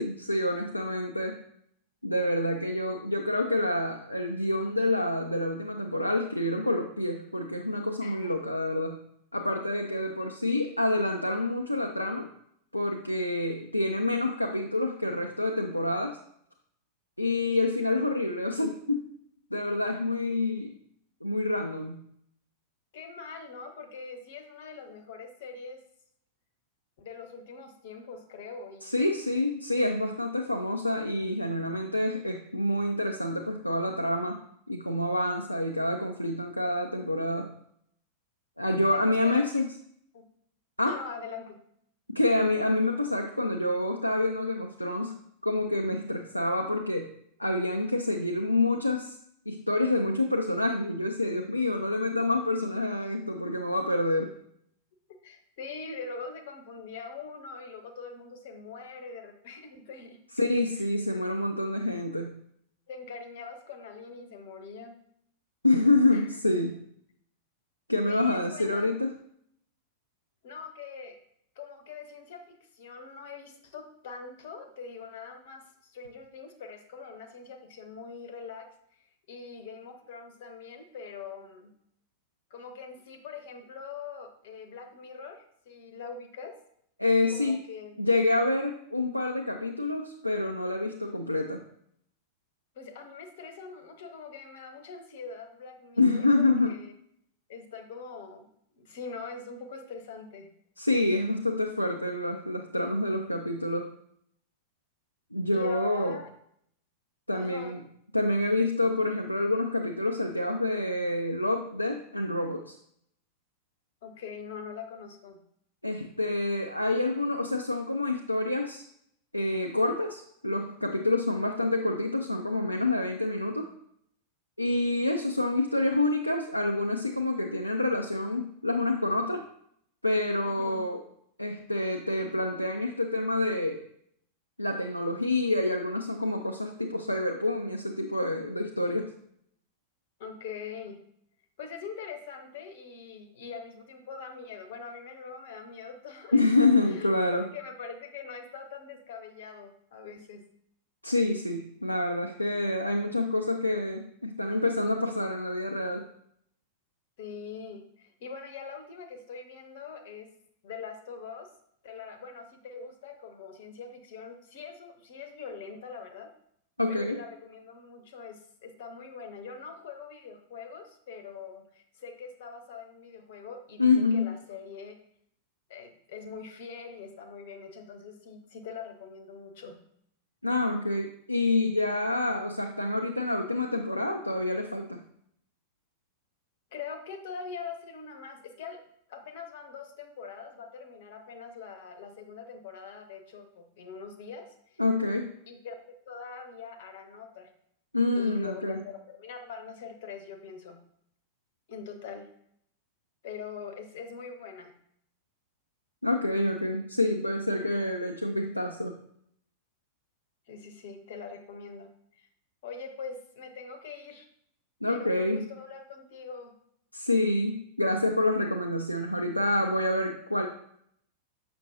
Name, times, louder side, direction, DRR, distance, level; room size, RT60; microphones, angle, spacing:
voice 1, 0.0-1.4 2.0-9.0 9.3-12.3 12.7-16.2 17.2-19.1 19.5-20.7 21.2-22.0 28.8-34.4 34.7-37.5 38.6-39.7 40.8-40.9 42.1-47.1 47.4-49.2 49.5-54.3 60.4-62.4 65.6-66.8 67.9-69.1 87.0-87.6 88.0-91.6 96.0-96.7 100.8-103.9 105.3-106.2 107.3-107.8 108.1-112.8 115.8-118.8 119.3-123.7 124.6-129.4 130.0-131.0 131.4-133.8 134.6-139.1 146.3-147.4 151.0-156.1 166.8-167.2 173.8-174.3 180.4-185.0 194.8-195.3 197.9-198.8 206.0-209.0 214.8-215.4 216.9-220.5, left 2 dB, 90° left, 2 dB, 0.4 m, -27 dB
voice 2, 8.0-8.3 10.2-10.3 22.9-25.8 27.0-29.0 38.9-39.7 40.1-40.3 40.8-41.6 55.2-60.2 60.8-60.9 62.9-65.0 66.1-66.4 68.1-68.9 70.4-71.2 71.6-81.7 82.5-86.6 87.3-88.0 92.7-96.9 97.5-98.5 98.8-100.5 105.5-106.3 107.3-107.8 114.0-115.4 130.4-130.8 140.2-141.0 141.6-146.4 146.8-150.4 157.2-160.3 160.6-161.5 161.8-166.3 166.9-175.1 175.7-179.8 186.7-188.8 189.1-194.8 195.5-197.5 198.1-200.8 201.7-202.3 203.2-204.7 210.5-212.3 212.6-214.3 214.9-216.6, left 5 dB, 55° left, 8 dB, 0.8 m, -43 dB
6.7 x 5.9 x 2.6 m, 0.69 s
figure-of-eight pair, 90°, 0 cm